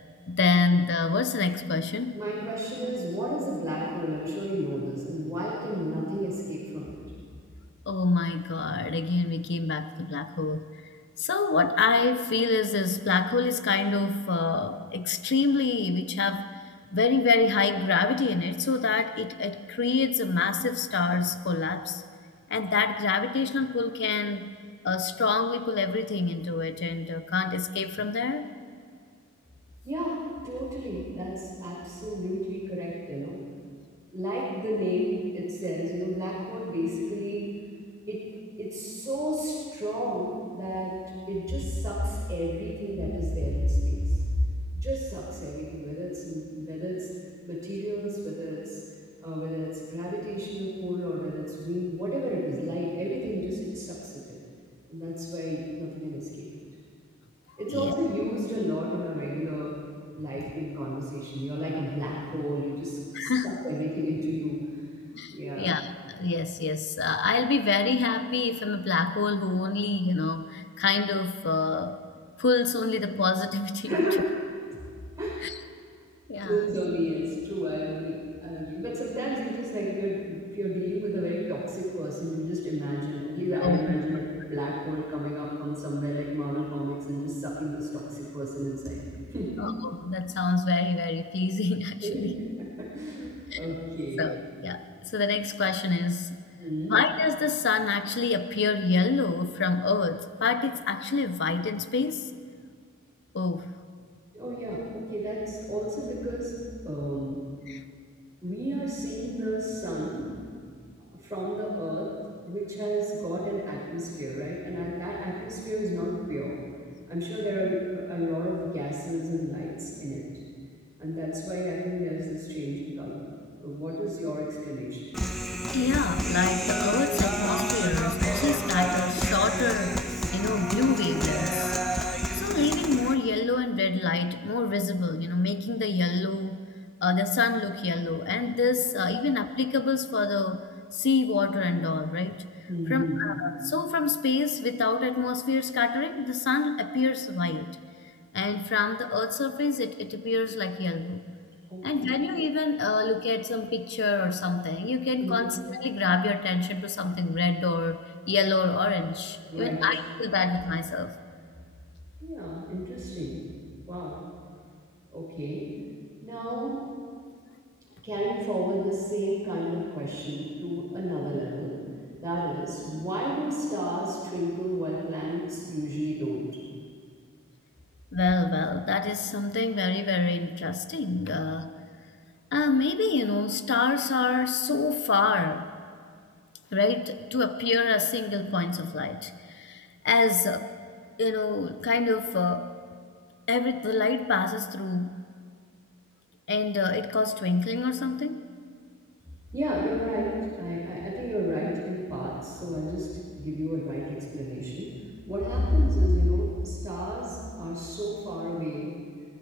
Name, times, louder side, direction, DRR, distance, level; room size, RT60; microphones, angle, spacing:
voice 1, 0.3-2.2 7.9-10.7 11.2-16.5 16.9-22.0 22.5-24.5 24.8-28.5 57.7-58.0 60.3-60.4 63.1-63.6 65.1-72.0 72.4-74.0 75.4-75.6 76.3-76.6 83.6-84.0 89.6-92.3 93.5-93.6 94.2-94.4 94.6-96.4 96.9-102.3 103.3-103.7 107.7-107.8 125.7-131.7 132.3-136.6 137.0-140.7 140.9-142.4 142.9-147.7 148.3-151.3 151.8-161.1 178.1-181.7 182.5-185.7 186.7-190.7 191.2-192.8 193.5-195.2 196.5-198.4, left 4 dB, 55° left, 12 dB, 0.7 m, -26 dB
voice 2, 2.1-6.9 29.8-30.2 30.4-33.4 34.1-37.5 38.1-38.2 38.6-40.9 41.3-44.3 44.7-47.1 47.4-48.8 49.2-54.4 54.9-56.5 57.6-59.7 60.1-63.3 63.6-64.8 65.3-65.7 73.8-74.2 75.2-75.4 76.4-84.2 84.5-89.0 89.3-89.6 92.0-92.3 92.8-94.3 96.6-97.0 104.3-106.5 106.8-107.4 108.4-110.3 111.2-112.1 112.4-116.6 117.1-120.2 121.0-123.2 123.6-125.1 138.8-138.9 142.7-143.2 151.7-152.1 155.2-155.4 159.5-159.8 162.2-163.4 163.9-164.2 165.1-165.7 166.2-166.8 168.0-171.7 172.2-176.5 199.5-203.1 203.3-204.9 205.3-208.9, equal, 15° right, -6 dB, 5.5 m, -31 dB
Human voice, 125.1-133.2, equal, ahead, 1.0 m, -29 dB
24.5 x 22.0 x 4.9 m, 2.1 s
head